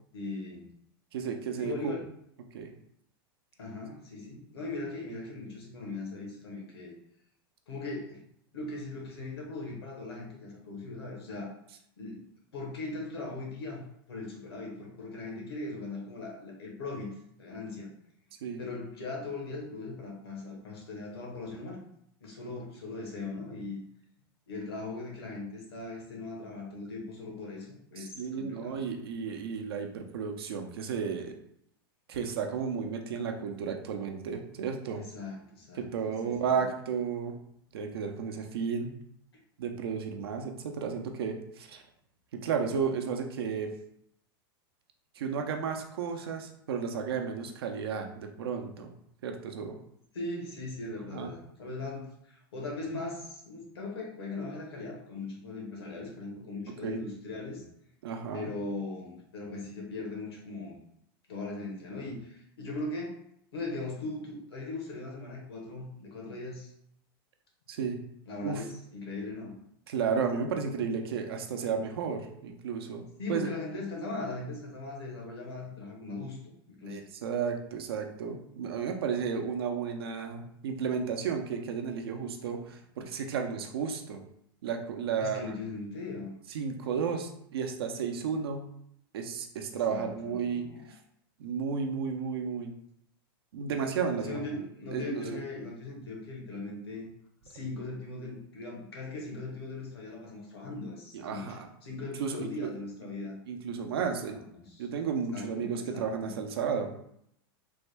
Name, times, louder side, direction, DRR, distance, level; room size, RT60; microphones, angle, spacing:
voice 1, 0.1-0.7 1.5-2.0 3.6-6.9 7.7-8.2 8.5-11.5 12.0-12.2 12.5-17.9 18.6-21.8 22.2-23.8 24.5-28.8 34.9-35.9 36.2-36.7 50.1-57.6 58.3-60.7 61.3-63.2 63.5-66.7 68.3-69.6 73.2-76.4 76.8-77.0 85.2-86.3 89.7-90.9 94.2-97.1 97.4-103.4 104.2-104.9 105.3-106.4, left 2 dB, 85° left, -1 dB, 1.2 m, -39 dB
voice 2, 1.1-1.9 2.5-2.7 18.4-18.6 22.4-22.5 28.0-31.3 32.1-35.0 35.7-37.3 37.7-38.9 39.6-41.8 42.3-43.7 45.2-48.9 49.2-49.8 51.1-51.3 52.9-53.0 56.8-57.0 58.0-58.5 67.7-68.0 68.4-68.6 69.9-73.0 73.3-73.5 76.8-84.2 84.6-85.5 86.5-88.6 89.1-91.0 91.4-92.7 93.5-94.4 94.9-95.4 101.1-101.7 102.2-102.7 103.5-104.4 104.8-106.9, right 6 dB, 80° right, 4 dB, 0.6 m, -33 dB
3.4 x 2.2 x 3.3 m, 0.72 s
hypercardioid pair, 120°, 13 cm